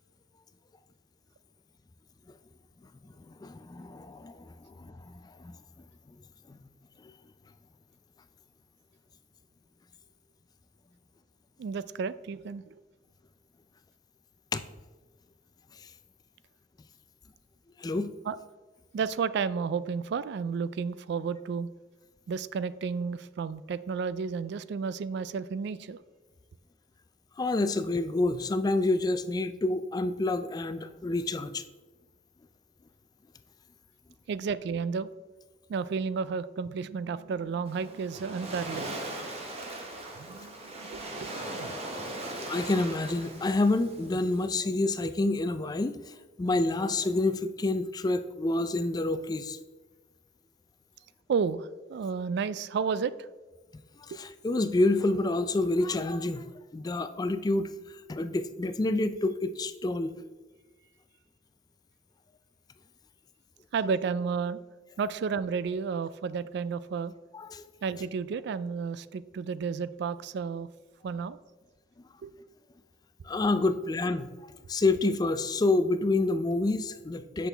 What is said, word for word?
That's correct. You can. Hello. Uh, that's what I'm uh, hoping for. I'm looking forward to disconnecting from technologies and just immersing myself in nature. Oh, that's a great goal. Sometimes you just need to unplug and recharge. Exactly, and the uh, feeling of accomplishment after a long hike is unparalleled. I can imagine. I haven't done much serious hiking in a while. My last significant trek was in the Rockies. Oh, uh, nice. How was it? It was beautiful but also very challenging. The altitude uh, def- definitely took its toll. I bet I'm uh, not sure I'm ready uh, for that kind of uh, altitude yet. I'm uh, stick to the desert parks uh, for now. Ah, good plan. Safety first. So, between the movies, the tech,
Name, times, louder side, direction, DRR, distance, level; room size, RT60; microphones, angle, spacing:
voice 1, 3.2-5.6 6.5-6.6 7.0-7.1 14.5-14.6 15.7-15.9 17.8-18.1 27.4-31.6 42.2-49.6 54.0-57.7 58.1-60.1 67.3-67.6 73.2-77.5, left 2 dB, 20° left, 11 dB, 0.3 m, -28 dB
voice 2, 11.6-12.7 18.3-18.4 18.9-21.7 22.3-26.0 34.3-35.1 35.7-39.0 40.2-41.7 42.1-42.4 51.3-53.3 54.1-54.2 63.7-64.6 65.0-67.1 67.8-70.7 71.0-71.4 72.2-72.3, right 5 dB, 65° right, 16 dB, 0.3 m, -32 dB
Waves surf, 37.7-44.5, right 1 dB, 35° right, 1.1 m, -39 dB
8.0 x 6.0 x 3.4 m, 1.2 s
head